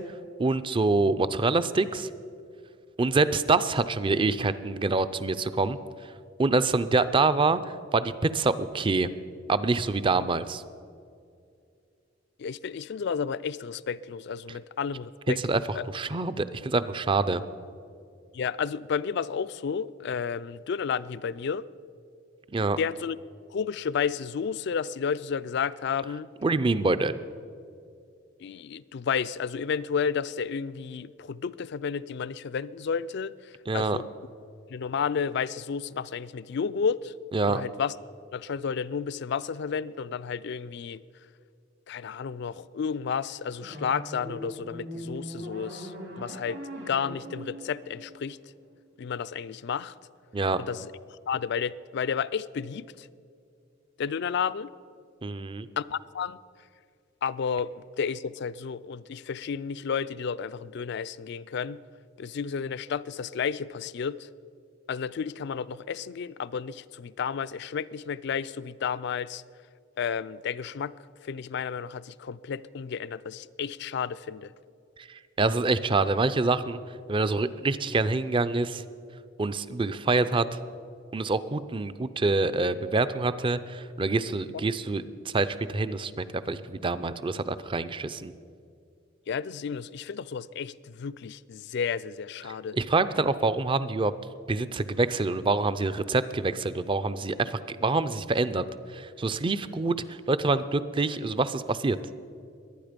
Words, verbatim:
und so Mozzarella-Sticks. Und selbst das hat schon wieder Ewigkeiten gedauert, zu mir zu kommen. Und als es dann da, da war, war die Pizza okay, aber nicht so wie damals. Ja, ich bin, ich finde sowas aber echt respektlos, also mit allem Ich finde es Respekt. halt einfach nur schade. Ich finde es einfach nur schade. Ja, also bei mir war es auch so, ähm, Dönerladen hier bei mir, der Ja. hat so eine komische weiße Soße, dass die Leute sogar gesagt haben, What do you mean by that? i- du weißt, also eventuell, dass der irgendwie Produkte verwendet, die man nicht verwenden sollte. Also Ja, eine normale weiße Soße machst du eigentlich mit Joghurt oder ja. halt Wasser. Und anscheinend soll der nur ein bisschen Wasser verwenden und dann halt irgendwie, keine Ahnung, noch irgendwas, also Schlagsahne oder so, damit die Soße so ist, was halt gar nicht dem Rezept entspricht, wie man das eigentlich macht. Und das Ja. ist echt schade, weil der, weil der war echt beliebt, der Dönerladen, Mhm. am Anfang, aber der ist jetzt halt so. Und ich verstehe nicht Leute, die dort einfach einen Döner essen gehen können. Beziehungsweise in der Stadt ist das Gleiche passiert. Also natürlich kann man dort noch essen gehen, aber nicht so wie damals. Es schmeckt nicht mehr gleich so wie damals. Ähm, der Geschmack, finde ich, meiner Meinung nach, hat sich komplett umgeändert, was ich echt schade finde. Ja, es ist echt schade. Manche Sachen, wenn man da so ri- richtig gern hingegangen ist und es übel gefeiert hat und es auch guten, gute äh, Bewertung hatte, und dann gehst du, gehst du Zeit später hin, das schmeckt einfach nicht mehr wie damals oder es hat einfach reingeschissen. Ja, das ist eben das. Ich finde auch sowas echt wirklich sehr, sehr, sehr schade. Ich frage mich dann auch, warum haben die überhaupt Besitzer gewechselt oder warum haben sie das Rezept gewechselt oder warum haben sie einfach, ge- warum haben sie sich verändert? So, es lief gut, Leute waren glücklich, also was ist passiert?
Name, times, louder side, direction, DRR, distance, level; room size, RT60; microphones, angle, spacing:
voice 1, 0.4-2.1 3.0-5.8 6.4-9.1 9.5-10.6 15.3-15.6 15.9-17.4 22.5-22.8 26.4-27.1 33.7-34.0 37.3-37.6 50.3-50.6 55.2-55.7 75.1-76.8 77.1-78.8 79.4-80.5 81.1-85.0 85.3-88.3 92.7-94.1 94.5-98.6 98.9-102.0, right 3 dB, 25° right, 14 dB, 0.5 m, -26 dB
voice 2, 12.4-15.4 15.7-15.8 18.3-21.6 22.8-23.2 23.5-26.3 28.4-33.3 33.7-34.1 34.7-37.1 37.5-37.9 38.3-41.0 41.9-45.9 46.2-46.6 46.9-48.4 49.0-49.9 50.6-50.9 51.3-53.1 54.0-54.7 55.8-56.4 57.2-57.7 58.0-61.8 62.2-64.2 64.9-69.4 70.0-70.9 71.2-74.5 89.3-92.8, left 6 dB, 60° left, 17 dB, 0.4 m, -31 dB
sound 1, 43.6-48.7, equal, 70° right, 3.1 m, -41 dB
22.5 x 9.4 x 5.2 m, 2.4 s
head